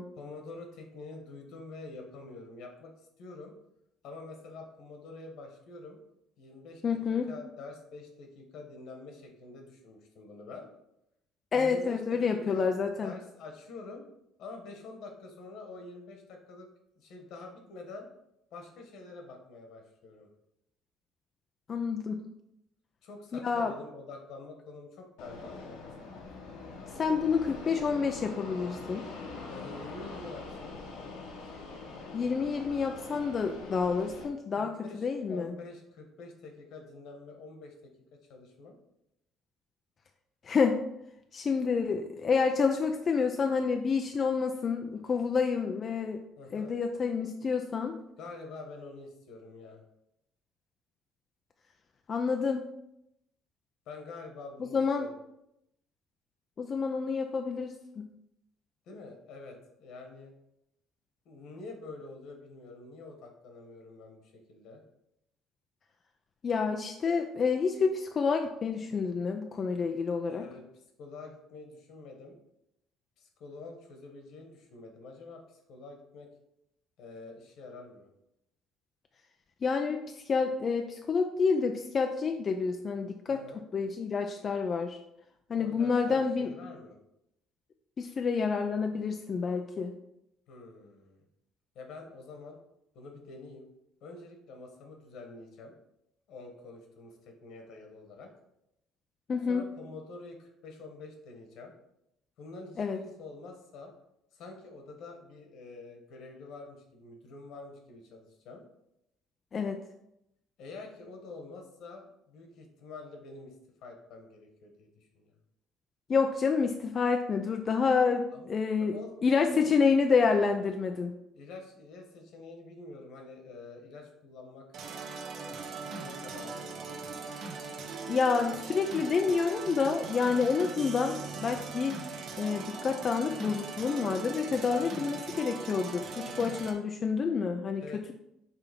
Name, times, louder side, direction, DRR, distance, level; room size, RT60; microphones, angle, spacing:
voice 1, 0.2-2.9 3.2-3.5 4.0-6.0 6.4-6.8 7.3-10.7 11.5-12.7 13.0-14.0 14.4-16.7 17.0-18.1 18.5-20.3 23.0-26.1 29.5-30.8 34.5-37.7 38.1-38.8 46.4-46.7 48.2-49.8 53.9-55.2 58.9-60.3 61.2-64.8 70.3-72.4 73.2-76.3 77.0-78.1 83.3-83.6 85.6-87.0 90.5-91.2 91.7-92.6 92.9-93.7 94.0-95.7 96.3-98.3 99.4-101.7 102.4-103.9 104.3-108.6 110.6-113.5 113.8-115.3 118.3-118.5 118.8-119.9 121.3-124.6 125.4-127.1 131.2-131.5 134.9-135.2 136.1-136.5 137.7-138.0, left 3 dB, 70° left, 3 dB, 1.4 m, -47 dB
voice 2, 6.8-7.3 11.5-13.1 21.7-22.3 23.4-23.7 27.0-29.1 32.1-34.8 35.0-35.5 40.4-40.8 41.3-46.2 46.5-48.0 52.1-52.6 54.7-55.1 56.6-58.1 66.4-70.4 79.6-85.0 85.5-86.5 88.0-89.9 99.3-99.6 102.8-103.0 109.5-109.8 116.1-119.0 119.2-121.1 128.1-138.1, left 5 dB, 35° left, 4 dB, 0.4 m, -28 dB
Fixed-wing aircraft airplane, 25.2-34.3, left 3 dB, 90° left, 1.4 m, -43 dB
sound 1, 124.7-136.7, right 4 dB, 55° right, 1.0 m, -40 dB
5.8 x 3.5 x 5.3 m, 0.83 s
cardioid pair, 125°, 0 cm